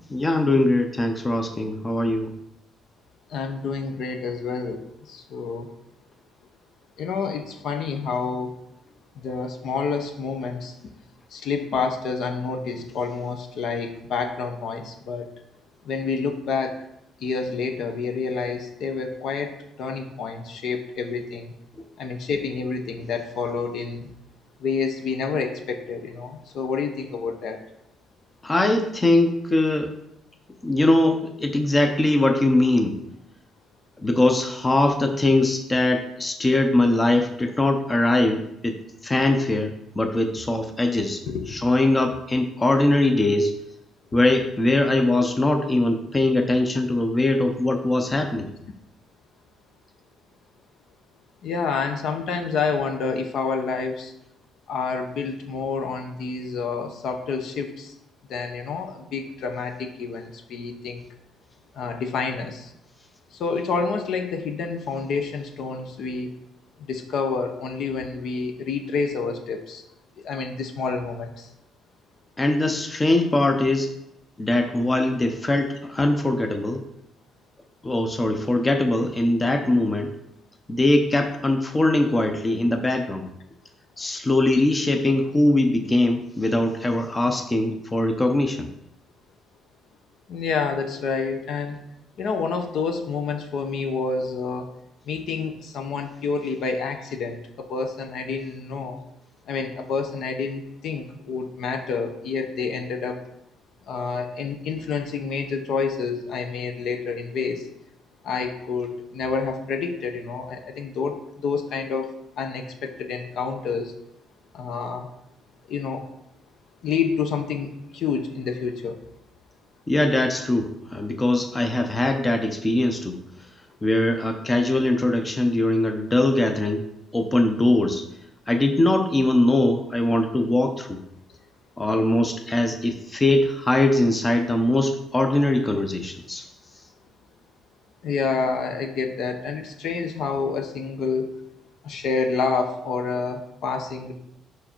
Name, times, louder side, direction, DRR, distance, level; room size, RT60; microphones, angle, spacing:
voice 1, 0.1-2.3 21.8-21.9 28.4-29.9 30.6-33.0 34.0-38.8 39.0-41.2 41.5-43.6 44.1-48.5 72.4-73.9 74.4-76.8 77.8-80.1 80.7-83.3 84.0-88.7 119.9-123.2 123.8-126.9 127.1-128.1 128.5-131.0 131.8-136.5, left 2 dB, 20° left, 5 dB, 0.6 m, -21 dB
voice 2, 3.3-5.7 7.0-8.5 9.1-10.7 11.3-15.3 15.8-16.8 17.2-21.5 22.0-24.1 24.6-27.6 41.3-41.5 51.4-54.1 54.7-57.9 58.3-61.0 61.7-62.7 63.3-66.3 66.9-69.8 70.2-71.5 90.3-91.8 92.2-94.7 95.1-99.0 99.5-103.3 103.9-107.7 108.2-112.1 112.4-113.9 114.5-115.1 115.7-116.0 116.8-119.0 138.0-141.4 141.8-144.1, left 5 dB, 65° left, 6 dB, 0.8 m, -28 dB
5.4 x 4.8 x 4.4 m, 0.81 s
cardioid pair, 125°, 0 cm